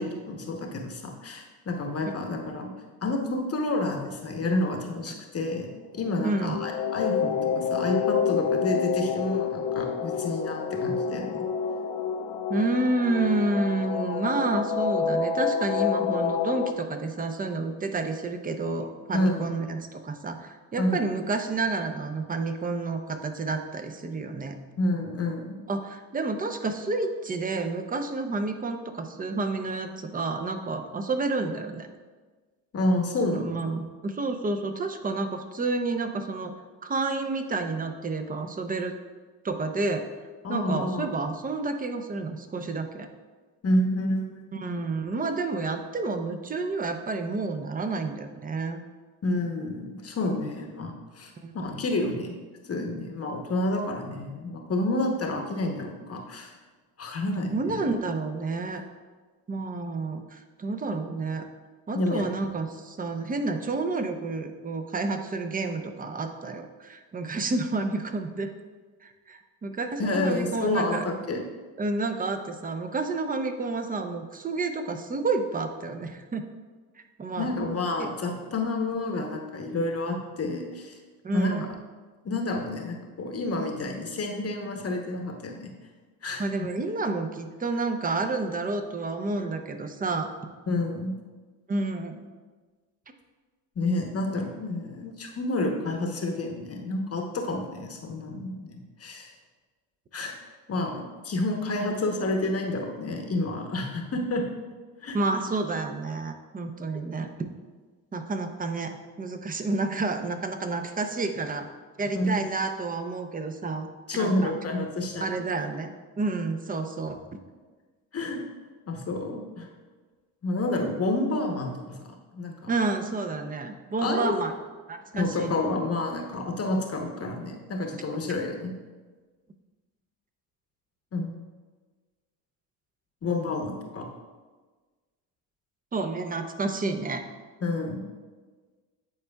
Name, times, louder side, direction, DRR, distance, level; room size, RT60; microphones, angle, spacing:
voice 1, 0.0-2.7 3.0-5.7 5.9-11.5 19.1-19.6 20.8-21.0 24.8-25.6 32.7-33.6 40.4-41.0 43.6-44.6 49.2-52.3 52.7-56.5 57.0-57.8 61.9-62.2 70.0-71.4 77.4-81.0 81.3-81.5 82.2-85.7 86.2-86.4 90.7-91.1 93.8-99.3 100.1-100.3 100.7-104.4 105.0-105.1 112.1-112.4 114.1-115.5 118.1-118.4 118.9-119.7 120.4-122.7 124.0-124.3 125.1-128.7 131.1-131.3 133.2-134.1 137.6-138.0, left 2 dB, 30° left, 2 dB, 0.9 m, -29 dB
sound 1, 6.0-16.7, left 7 dB, 65° left, 0.6 m, -28 dB
voice 2, 6.2-6.6 12.5-24.6 25.7-31.9 33.3-36.6 36.8-38.9 39.4-40.1 40.5-43.1 44.5-48.8 51.4-51.5 57.4-58.8 59.5-61.5 61.9-68.5 69.0-71.1 71.8-76.4 77.2-77.6 78.0-78.1 81.2-81.7 86.4-90.3 91.7-92.3 105.1-107.5 108.1-111.7 112.0-113.9 114.2-114.6 115.2-117.2 122.7-124.5 124.9-125.6 135.9-137.2, right 3 dB, 20° right, 7 dB, 0.6 m, -30 dB
9.6 x 4.3 x 2.3 m, 1.4 s
supercardioid pair, 70°, 46 cm